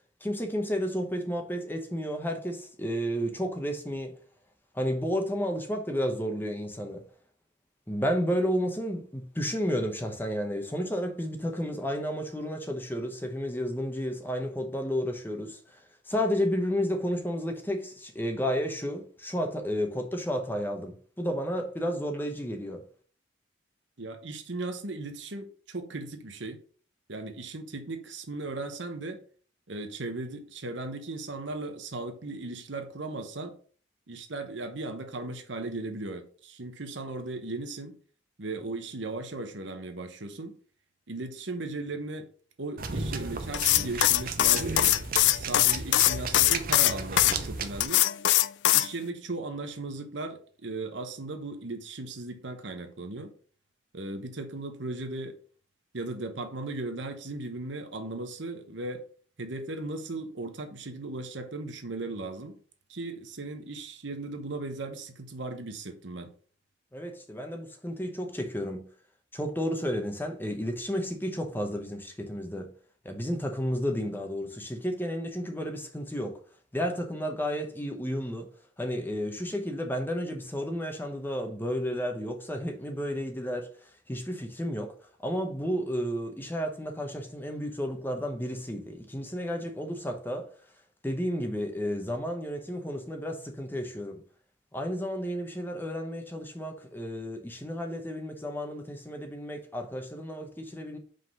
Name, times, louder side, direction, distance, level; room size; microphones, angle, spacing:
voice 1, 0.2-4.1 4.7-7.0 7.9-15.8 16.1-22.8 66.9-68.8 69.3-72.7 73.0-76.4 76.7-78.5 78.8-84.9 85.2-90.5 91.0-94.2 94.7-101.0, equal, 10° left, 0.9 m, -32 dB
voice 2, 24.0-26.6 27.1-29.2 29.7-33.6 34.1-38.0 38.4-40.5 41.1-42.3 42.6-45.0 45.3-48.0 48.7-53.3 53.9-55.3 55.9-59.1 59.4-62.6 62.9-66.3, right 2 dB, 80° right, 1.1 m, -37 dB
sound 1, 42.8-47.8, right 4 dB, 50° right, 0.7 m, -35 dB
sound 2, 43.5-47.3 47.8-48.9, left 14 dB, 70° left, 0.3 m, -22 dB
5.2 x 3.9 x 5.4 m
head